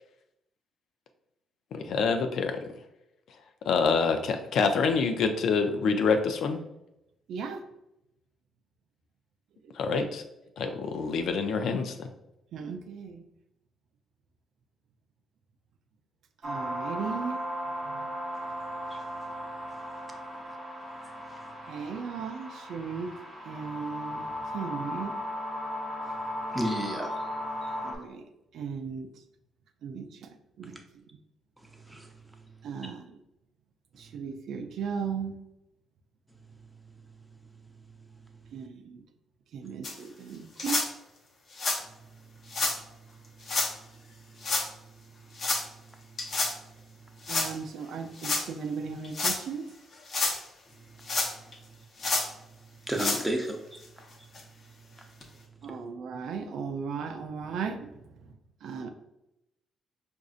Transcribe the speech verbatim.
We have a pairing. Uh, Ca Catherine, you good to redirect this one? Yeah. All right. I will leave it in your hands then. Okay. Alrighty. Hey y'all, Sharif and Ken, Yeah. right? Alright, and let me check my thing. Um, Sharif, you're Joe, and Kim is Ruben. Um, so are does anybody have any questions? Don't think so. All right, all right, all right. Uh,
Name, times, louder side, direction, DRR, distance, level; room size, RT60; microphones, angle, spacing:
voice 1, 1.7-2.6 3.7-6.6 9.7-10.2 10.6-12.1, left 5 dB, 70° left, 6 dB, 0.4 m, -26 dB
voice 2, 7.3-7.6 12.5-13.2 16.4-17.4 17.9-18.1 21.7-23.1 23.4-25.1 27.8-28.2 28.5-29.1 29.8-30.3 30.6-30.8 32.6-33.1 33.9-35.4 38.5-39.0 39.5-40.8 47.3-49.7 55.6-57.9 58.6-58.9, right 6 dB, 75° right, 6 dB, 0.4 m, -36 dB
sound 1, 16.4-28.0, equal, 40° right, 0.9 m, -36 dB
voice 3, 26.5-27.3 27.6-27.7 31.6-32.4 52.9-53.8, right 1 dB, 10° right, 3 dB, 0.6 m, -33 dB
sound 2, 39.8-39.9 40.6-40.9 41.5-41.8 42.5-42.8 43.4-43.7 44.4-44.7 45.4-45.6 46.2-46.5 47.2-47.5 48.2-48.4 49.0-49.4 49.9-50.4 51.0-51.5 52.0-52.3 52.9-53.2 53.8-53.9 54.4-54.5 55.2-55.3, left 3 dB, 50° left, 0.7 m, -28 dB
4.9 x 2.6 x 2.4 m, 0.88 s
cardioid pair, 90°, 0 cm